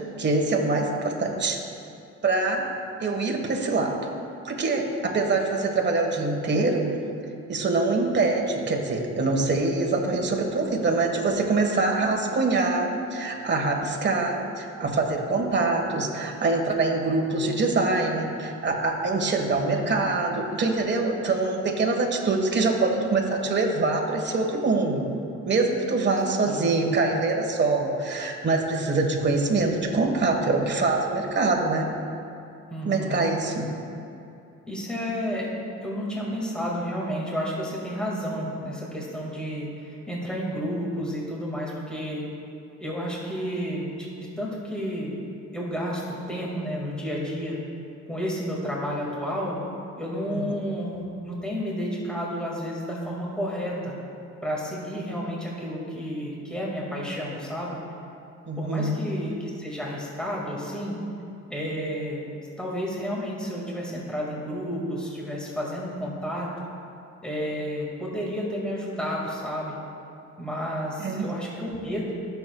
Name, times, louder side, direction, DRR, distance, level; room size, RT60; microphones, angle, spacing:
voice 1, 0.2-1.6 2.2-2.7 3.0-3.9 4.4-6.9 7.5-25.0 25.4-31.9 32.8-33.7 50.3-50.4 58.5-59.0 71.0-71.2, right 3 dB, 35° right, 1 dB, 1.4 m, -24 dB
voice 2, 19.5-19.9 26.4-26.7 32.7-33.2 34.7-35.5 35.8-42.2 42.8-44.1 44.4-45.2 45.5-47.6 48.1-49.6 50.0-54.0 54.4-57.8 58.6-61.0 61.5-62.3 62.6-66.5 67.2-69.8 70.4-72.1, equal, 5° left, -4 dB, 1.9 m, -31 dB
17.0 x 6.9 x 2.3 m, 2.6 s
cardioid pair, 90°, 30 cm